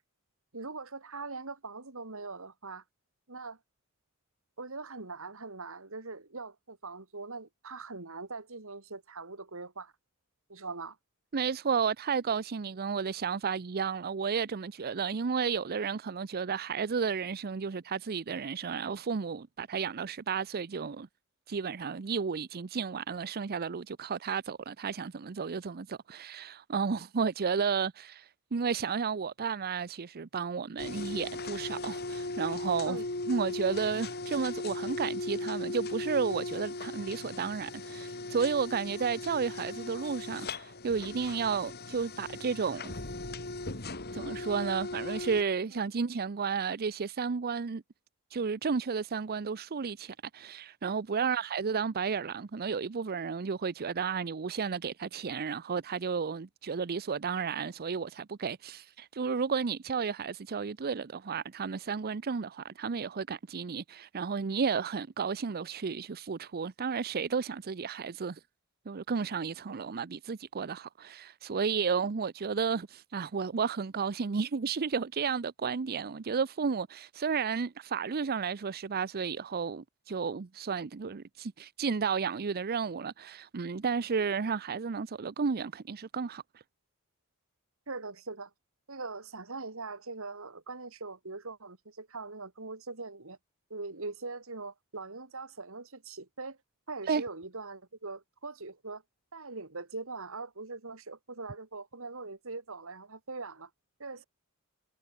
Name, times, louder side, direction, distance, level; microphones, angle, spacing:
voice 1, 0.5-2.8 3.3-3.6 4.6-9.9 10.5-11.0 32.9-33.0 45.7-45.8 87.9-88.5 88.9-93.4 93.7-96.6 96.9-99.0 99.3-103.7 104.0-104.2, right 3 dB, 65° right, 2.7 m, -42 dB
voice 2, 11.3-21.1 21.5-43.0 44.1-47.8 48.3-68.4 68.9-86.4 97.0-97.2, right 5 dB, 45° right, 0.6 m, -32 dB
sound 1, 30.8-45.4, left 2 dB, 50° left, 3.4 m, -38 dB
head